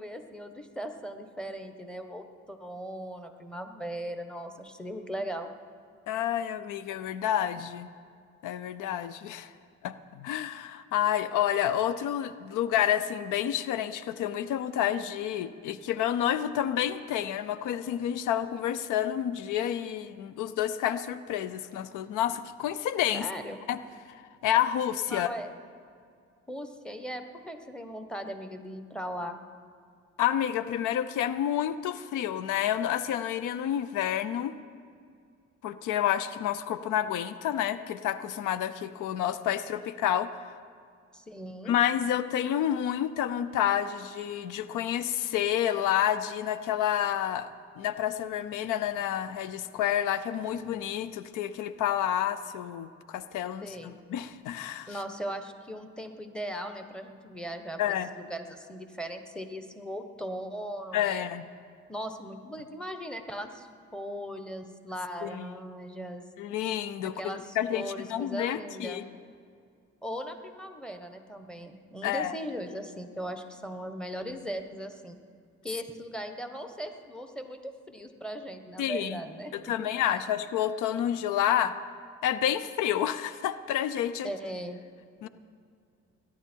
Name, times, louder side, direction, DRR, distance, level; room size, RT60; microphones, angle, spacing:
voice 1, 0.0-5.5 23.1-23.6 25.1-25.5 26.5-29.4 41.1-41.8 53.6-54.0 54.9-61.3 61.9-66.2 67.2-69.0 70.0-75.2 75.6-79.9 80.1-80.3 84.2-84.8, equal, 5° left, 6 dB, 1.2 m, -38 dB
voice 2, 6.1-7.9 8.4-9.5 9.8-23.3 23.7-23.8 24.1-24.2 24.4-25.3 30.2-34.5 35.6-40.6 41.7-47.5 47.8-55.0 57.8-58.1 60.9-61.4 65.2-65.5 66.4-69.0 72.0-72.3 78.8-79.2 79.5-81.7 82.2-84.3 85.2-85.3, left 10 dB, 85° left, 14 dB, 0.6 m, -29 dB
21.0 x 10.5 x 4.5 m, 2.3 s
cardioid pair, 90°, 30 cm